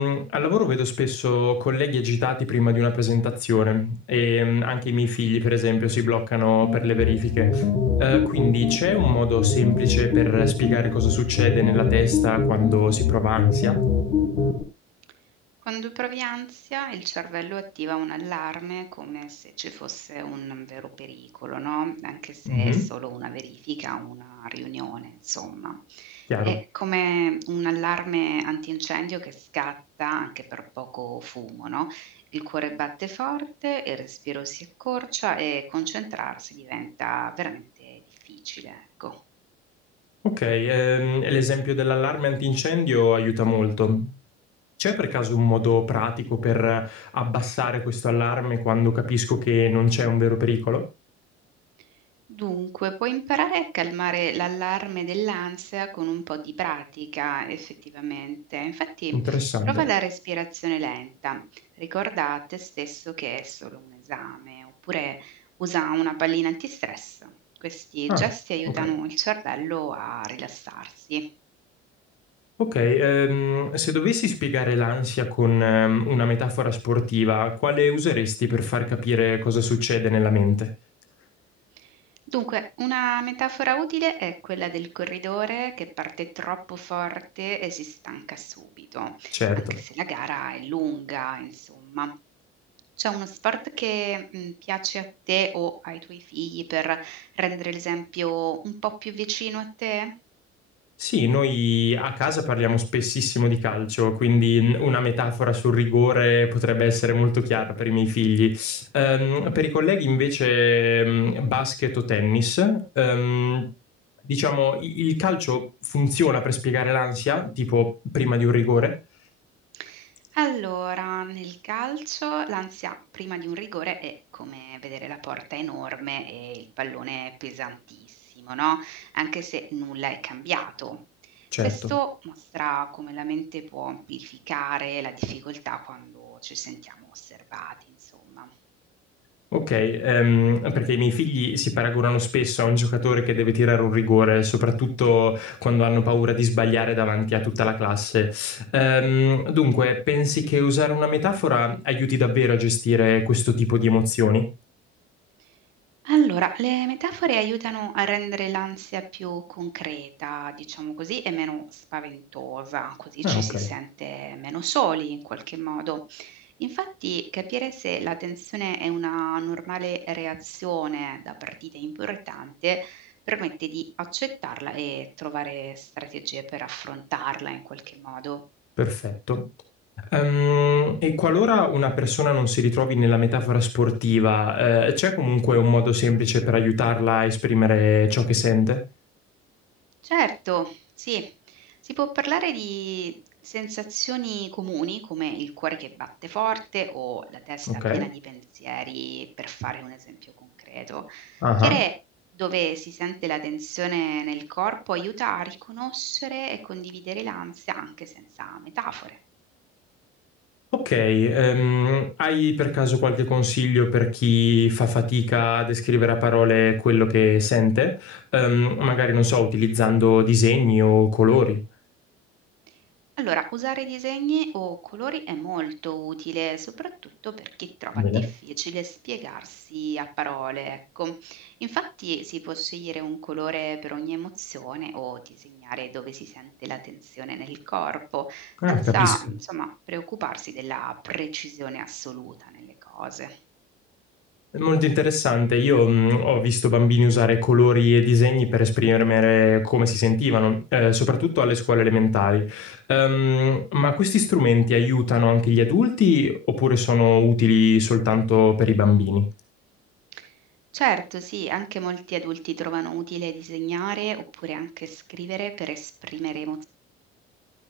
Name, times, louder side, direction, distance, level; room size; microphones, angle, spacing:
voice 1, 0.0-7.6 8.0-13.8 22.5-22.8 26.3-26.5 40.2-44.1 44.8-50.8 59.1-59.7 68.1-68.2 72.6-80.7 89.3-89.6 101.0-113.7 114.2-118.9 131.5-131.7 139.5-154.5 163.2-163.7 178.8-179.4 180.1-188.8 197.7-198.1 201.4-201.8 210.7-221.6 228.0-228.2 238.6-239.1 244.5-259.3, left 6 dB, 45° left, 1.8 m, -21 dB
sound 1, 6.6-14.6, left 7 dB, 75° left, 3.0 m, -23 dB
voice 2, 15.7-29.7 30.0-38.0 38.2-39.2 52.3-61.4 61.8-67.3 67.6-71.3 82.3-92.1 93.0-100.1 119.7-131.0 131.4-137.7 138.3-138.5 156.0-178.4 190.0-193.1 193.4-201.9 202.3-209.2 223.2-243.4 260.1-260.3 260.7-266.6, right 12 dB, 55° right, 1.3 m, -30 dB
12.0 x 10.0 x 2.4 m
figure-of-eight pair, 55°, 33 cm